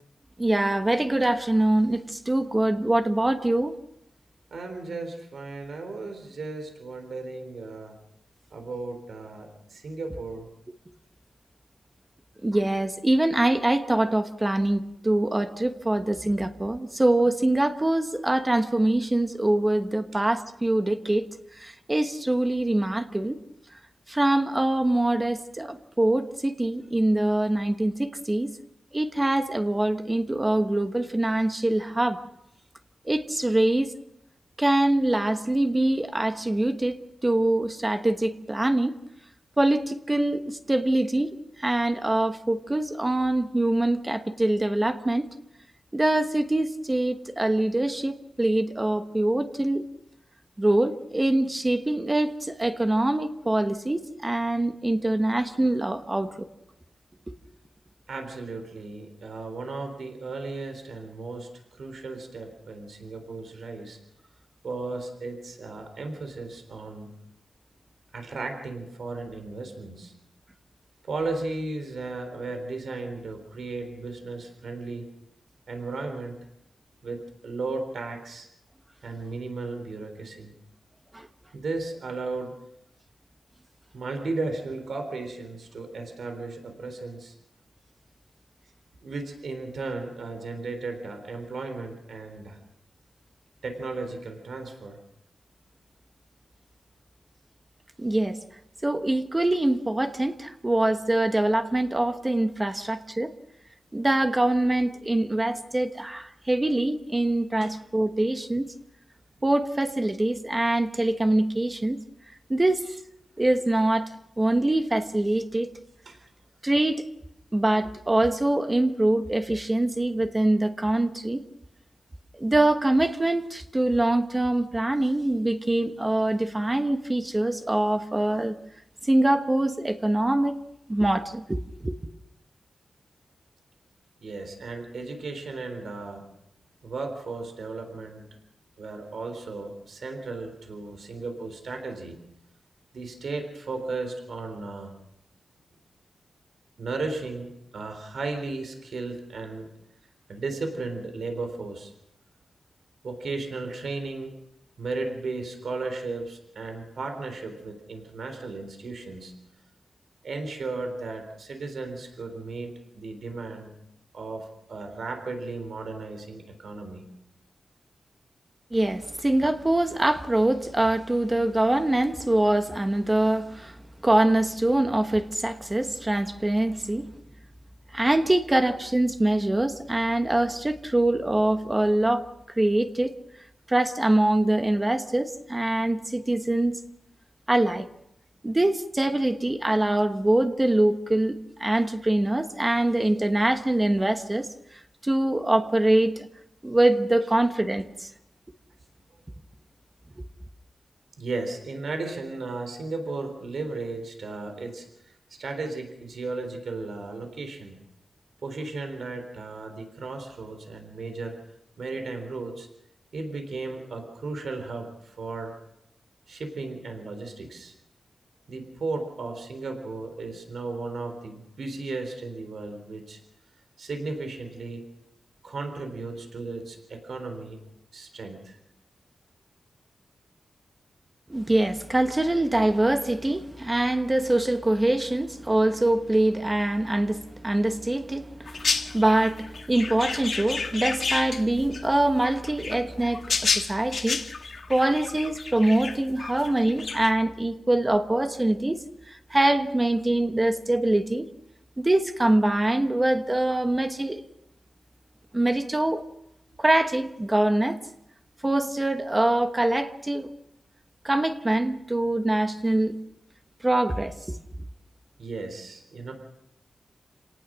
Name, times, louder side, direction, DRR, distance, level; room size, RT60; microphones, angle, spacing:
voice 1, 0.4-3.7 12.4-21.2 21.6-23.4 24.1-28.5 28.9-32.2 33.0-33.9 34.6-37.0 37.2-38.9 39.6-41.3 41.6-45.3 45.9-49.9 50.6-56.5 81.1-81.3 98.0-98.4 98.8-103.3 103.9-108.7 109.4-112.0 112.5-113.0 113.4-115.7 116.6-117.1 117.5-121.4 122.4-128.6 129.0-130.6 130.9-132.0 168.7-173.8 174.0-177.1 177.9-183.1 183.7-186.8 187.5-187.9 188.4-194.5 195.0-196.3 196.6-198.1 231.3-244.2 244.7-251.3 251.8-254.2 255.3-256.0 256.6-257.8 258.4-260.3 261.0-262.9 263.6-264.4, right 1 dB, 20° right, 7 dB, 1.2 m, -24 dB
voice 2, 4.5-8.0 8.5-10.5 16.2-16.4 58.1-64.0 64.6-67.1 68.1-70.1 71.0-75.1 75.7-76.4 77.0-78.5 79.0-80.6 81.5-82.5 83.9-87.3 89.0-92.6 93.6-95.0 102.7-102.8 107.6-107.7 116.1-116.2 134.2-136.2 136.8-138.2 138.8-142.2 142.9-144.9 146.8-149.7 150.3-151.9 153.0-154.3 154.8-159.3 160.2-163.7 164.1-167.0 201.2-207.8 208.4-211.4 211.8-212.7 213.1-215.5 216.3-217.7 218.5-223.2 223.8-224.8 225.4-227.6 227.9-228.6 265.2-266.1, right 3 dB, 75° right, 6 dB, 3.8 m, -35 dB
sound 1, 238.5-241.8 242.2-247.1, left 4 dB, 60° left, 1.7 m, -30 dB
28.5 x 18.5 x 6.3 m, 0.82 s
wide cardioid pair, 120°, 0 cm